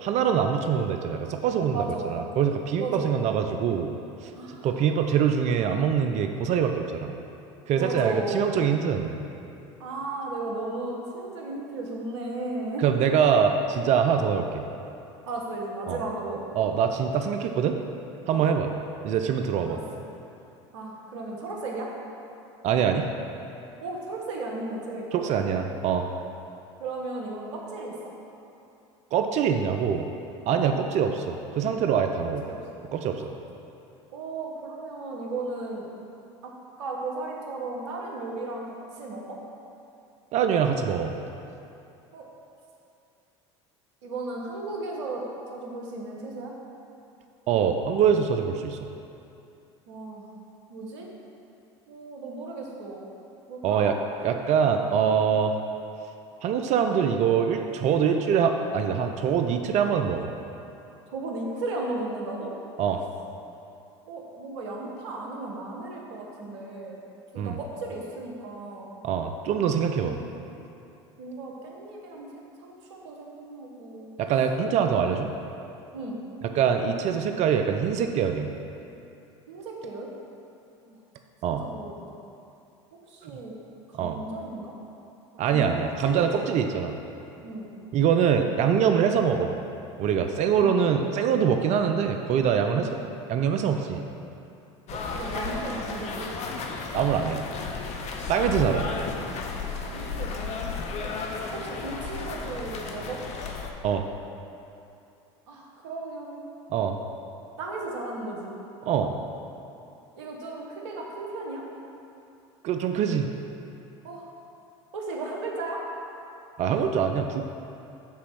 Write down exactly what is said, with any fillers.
하나로는 안 무쳐 먹는다 했잖아. 섞어서 먹는다고 맞아. 했잖아. 거기서 갑자기 비빔밥 생각나가지고 그 비빔밥 재료 중에 안 먹는 게 고사리밖에 없잖아. 그게 살짝 약간 치명적인 힌트였네. 아, 내가 너무 치명적인 힌트를 줬네. 그럼 내가 진짜 하나 더 넣을게. 알았어, 이제 마지막으로. 어, 나 지금 딱 생각했거든? 한번 해봐. 이제 질문 들어와봐. 아, 그러면 초록색이야? 아니, 아니. 어, 초록색이 아닌데, 저기. 초록색 아니야. 어. 그러면 이건 껍질이 있어? 껍질이 있냐고? 아니야, 껍질 없어. 그 상태로 아예 다 먹어. 껍질 없어. 어, 그러면 이거는 아까 고사리처럼 다른 요리랑 같이 먹어? 다른 요리랑 같이 먹어. 어? 이거는 한국에서 자주 볼 수 있는 채소야? 어, 한국에서 자주 볼 수 있어. 와, 뭐지? 어, 너 모르겠어. 어, 야, 약간 어 한국 사람들 이거 일, 적어도 일주일에 한, 아니다, 한 적어도 이틀에 한 번 먹어. 적어도 이틀에 한 번 먹는다고? 어. 어, 뭔가 양파 아니면 마늘일 것 같은데 둘 다 음. 껍질이 있으니까 어, 좀 더 생각해봐. 뭔가 깻잎이랑 상추도 생각나고. 약간 내가 힌트 하나 더 알려줘? 응. 약간 이 채소 색깔이 약간 흰색 계열이야. 흰색 계열? 어. 혹시 어. 감자인가? 아니야, 아니야. 감자는 껍질이 있잖아. 응. 이거는 양념을 해서 먹어. 우리가 생으로는 생으로도 먹긴 하는데 거의 다 양을 해서 양념해서 먹지. 나물 아니야. 땅에서잖아. 어. 아, 그러면 어. 땅에서 자라는 거지. 어. 이거 좀 크기가 큰 편이야? 그 좀 크지. 어. 혹시 이거 한 글자야? 아, 한 글자 아니야. 두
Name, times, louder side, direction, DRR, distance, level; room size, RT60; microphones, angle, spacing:
voice 1, 0.0-3.9 4.6-7.1 7.7-9.2 12.8-14.7 15.9-16.0 16.5-17.8 18.3-18.7 19.0-19.8 22.6-23.1 25.1-26.1 29.1-30.1 30.5-32.4 32.9-33.2 40.3-41.2 47.5-48.8 53.6-54.0 54.2-55.5 56.4-60.3 62.8-63.0 67.4-67.6 69.0-70.2 74.2-75.3 76.5-78.5 81.4-81.6 84.0-84.2 85.4-87.0 87.9-89.5 90.0-92.9 93.3-94.0 96.9-97.5 98.3-98.9 103.8-104.0 106.7-107.0 108.8-109.2 112.6-113.3 116.6-117.4, right 7 dB, 50° right, 5 dB, 0.5 m, -24 dB
voice 2, 1.7-2.2 2.8-3.1 4.3-4.7 5.3-5.5 7.8-8.5 9.8-12.8 15.3-16.4 18.3-18.5 19.7-19.8 20.7-21.9 23.8-25.4 26.8-28.1 30.5-30.8 32.4-32.6 33.2-33.3 34.1-35.9 36.4-36.5 36.8-38.7 39.0-39.4 42.1-42.2 44.0-45.2 45.5-46.5 49.9-50.3 50.7-51.1 51.9-53.1 53.5-54.0 61.1-62.5 64.1-67.0 67.3-68.9 69.9-70.3 71.2-72.3 72.6-74.2 75.9-76.2 79.5-80.1 80.9-81.0 81.6-82.2 83.1-83.5 83.9-84.7 85.4-86.5 87.4-87.7 90.5-90.7 92.7-92.9 94.9-96.4 99.9-100.5 101.0-101.1 101.5-103.2 105.5-106.4 107.6-108.6 110.1-111.6 114.0-114.2 114.9-115.8, right 2 dB, 75° right, -1 dB, 1.2 m, -35 dB
sound 1, 94.9-103.7, left 4 dB, 45° left, 0.8 m, -33 dB
7.4 x 4.2 x 6.1 m, 2.7 s
hypercardioid pair, 75°, 15 cm